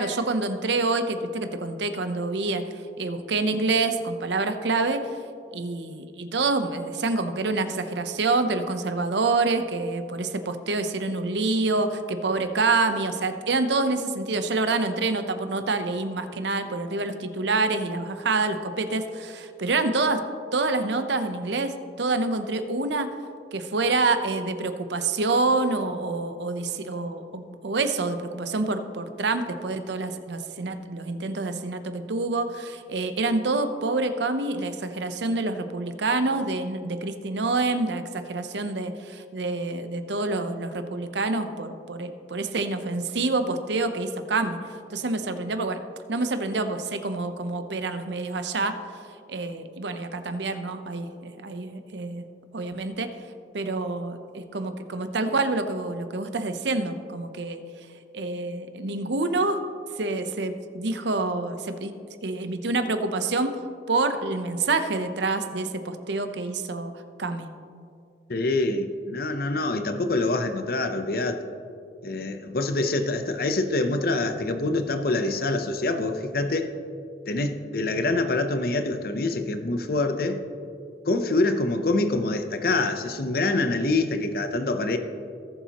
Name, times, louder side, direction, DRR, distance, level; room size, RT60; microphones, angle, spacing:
voice 1, 0.0-2.6 3.0-5.1 5.5-20.2 20.5-23.1 23.5-44.6 44.9-45.8 46.1-48.8 49.3-52.2 52.5-53.1 53.5-57.6 58.1-59.6 60.0-61.9 62.2-63.6 63.9-66.9 67.2-67.5, right 3 dB, 70° right, 9 dB, 0.7 m, -27 dB
voice 2, 68.3-71.4 72.0-76.7 77.3-80.4 81.1-85.0, left 2 dB, 55° left, 8 dB, 0.7 m, -25 dB
18.0 x 7.2 x 2.9 m, 2.4 s
head